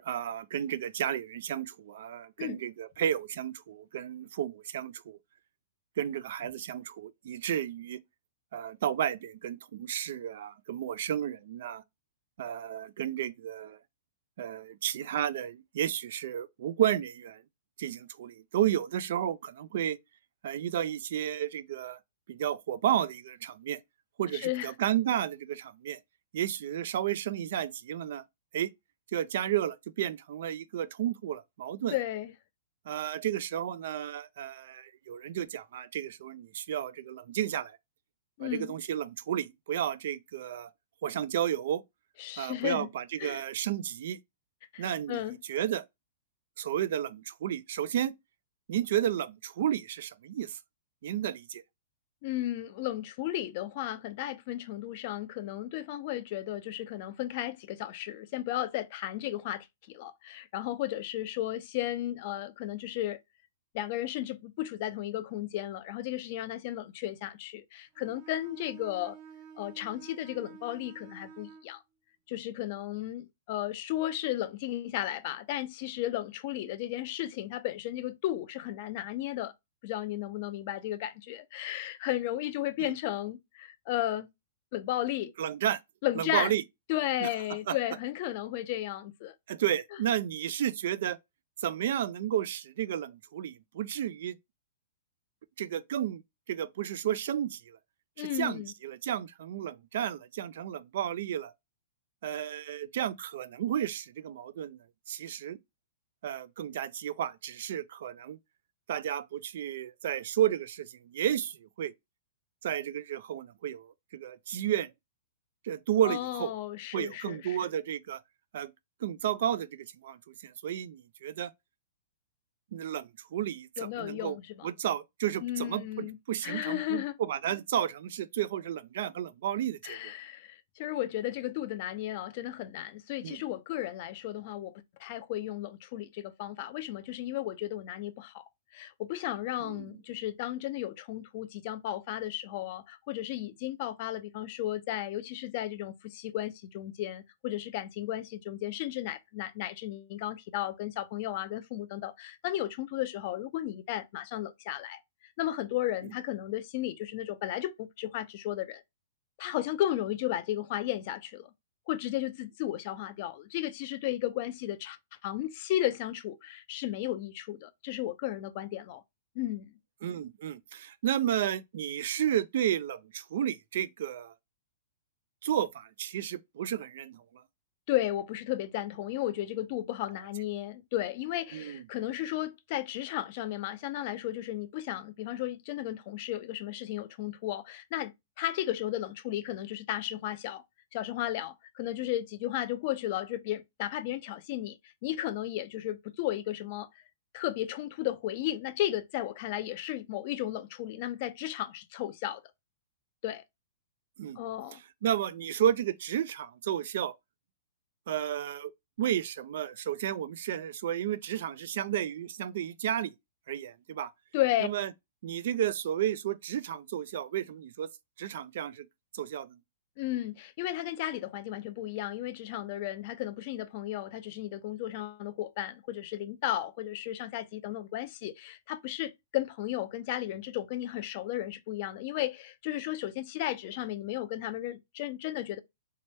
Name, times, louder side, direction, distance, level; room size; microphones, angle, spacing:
voice 1, 0.0-5.2 6.0-8.0 8.5-11.8 12.4-13.8 14.4-17.4 17.8-20.0 20.4-22.0 22.3-23.8 24.2-26.0 26.3-28.2 28.5-28.7 29.1-31.9 32.9-37.8 38.4-40.7 41.0-41.8 42.4-44.2 44.8-45.2 45.5-45.8 46.6-48.1 48.7-50.6 51.0-51.6 82.8-83.0 85.4-85.8 86.1-86.6 87.2-87.3 87.7-87.8 89.5-91.2 91.6-94.4 95.6-96.2 96.5-97.8 98.2-101.5 102.2-104.8 105.1-105.6 106.2-108.4 108.9-111.9 112.6-114.9 115.6-116.5 116.9-118.2 118.5-118.7 119.0-121.5 122.7-124.4 124.6-130.1 133.2-133.4 139.6-139.9 170.0-174.3 175.4-177.2 181.5-181.8 204.2-204.4 205.0-207.2 208.1-208.7 209.0-213.1 213.5-214.1 214.6-214.9 215.2-217.9 218.2-218.9 219.1-219.6, right 10 dB, 65° right, 0.4 m, -32 dB
voice 2, 31.9-32.3 38.4-38.8 42.2-42.9 43.2-43.4 44.7-45.4 52.2-63.2 63.7-69.2 69.6-71.8 72.3-79.5 79.8-84.3 84.7-85.3 86.0-86.5 86.9-89.3 98.2-98.7 116.0-117.6 123.8-124.7 125.4-126.2 126.4-127.2 129.8-134.7 135.0-138.4 138.7-155.0 155.4-158.8 159.4-161.5 161.9-165.0 165.2-169.0 169.4-169.7 177.9-190.6 190.9-194.8 195.0-196.9 197.3-202.4 203.2-203.4 204.4-204.8 214.3-214.7 220.0-235.6, left 14 dB, 45° left, 0.5 m, -34 dB
Bowed string instrument, 67.9-71.7, right 7 dB, 35° right, 0.7 m, -50 dB
3.3 x 2.9 x 3.1 m
hypercardioid pair, 145°, 0 cm